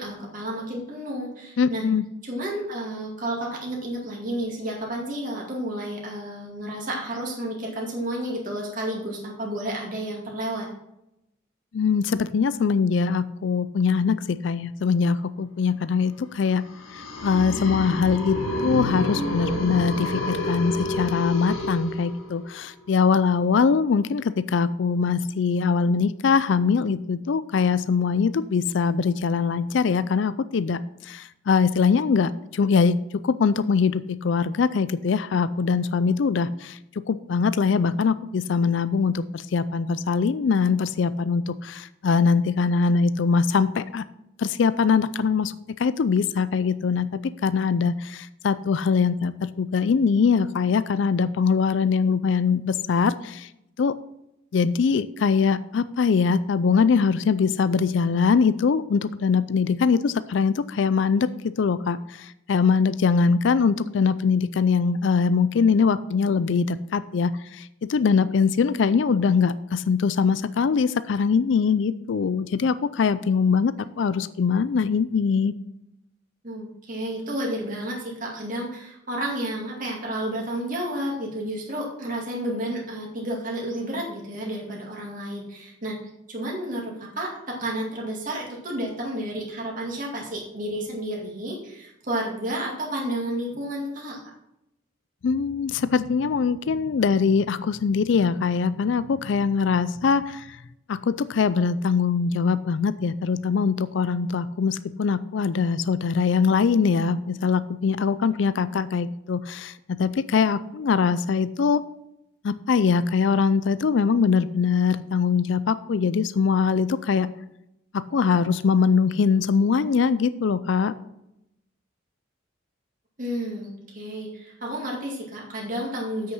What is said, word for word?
eee, kepala makin penuh. Nah, Mhm. cuman, eee, kalau Kakak inget-inget lagi nih, sejak kapan sih Kakak tuh mulai, eee, ngerasa harus memikirkan semuanya gitu loh sekaligus tanpa boleh ada yang terlewat? Mmm, sepertinya semenjak aku punya anak sih, Kak, ya. Semenjak aku punya anak itu kayak, eee, semua hal itu harus benar-benar difikirkan secara matang kayak gitu. Di awal-awal mungkin ketika aku masih awal menikah, hamil, itu tuh kayak semuanya tuh bisa berjalan lancar ya, karena aku tidak, eee, istilahnya nggak cu ya cukup untuk menghidupi keluarga kayak gitu ya, aku dan suami itu udah cukup banget lah ya, bahkan aku bisa menabung untuk persiapan persalinan, persiapan untuk, eee, nanti kan anak-anak itu mas sampai a persiapan anak-anak masuk T K itu bisa kayak gitu. Nah, tapi karena ada satu hal yang tak terduga ini ya, Kak, ya, karena ada pengeluaran yang lumayan besar, itu jadi kayak apa ya, tabungan yang harusnya bisa berjalan itu untuk dana pendidikan itu sekarang itu kayak mandek gitu loh, Kak. Kayak mandek, jangankan untuk dana pendidikan yang, eee, mungkin ini waktunya lebih dekat ya, itu dana pensiun kayaknya udah nggak kesentuh sama sekali sekarang ini, gitu. Jadi aku kayak bingung banget aku harus gimana ini. Oke, itu wajar banget sih, Kak. Kadang orang yang, apa ya, terlalu bertanggung jawab gitu, justru ngerasain beban, eee, tiga kali lebih berat gitu ya daripada orang lain. Nah, cuman menurut Kakak, tekanan terbesar itu tuh datang dari harapan siapa sih? Diri sendiri, keluarga, atau pandangan lingkungan Kakak? Mmm, sepertinya mungkin dari aku sendiri ya, Kak, ya, karena aku kayak ngerasa aku tuh kayak bertanggung jawab banget ya, terutama untuk orang tua aku meskipun aku ada saudara yang lain ya, misal aku punya aku kan punya kakak kayak gitu. Nah, tapi kayak aku ngerasa itu, apa ya, kayak orang tua itu memang benar-benar tanggung jawab aku, jadi semua hal itu kayak aku harus memenuhin semuanya gitu loh, Kak. Hmm, oke. Aku ngerti sih, Kak, kadang tanggung jawab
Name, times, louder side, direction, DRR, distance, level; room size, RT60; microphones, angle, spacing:
voice 1, 0.0-1.9 2.2-10.7 76.4-86.0 86.3-94.3 123.2-126.3, right 1 dB, 40° right, -2 dB, 2.2 m, -31 dB
voice 2, 1.6-2.0 11.7-16.6 16.9-44.0 44.4-45.5 45.8-53.5 53.8-53.9 54.5-75.5 95.2-100.6 100.9-111.8 112.4-117.3 117.9-120.9, left 5 dB, 65° left, 15 dB, 0.4 m, -22 dB
sound 1, 16.6-22.5, left 1 dB, 90° left, 1.8 m, -29 dB
8.1 x 6.5 x 5.6 m, 0.83 s
head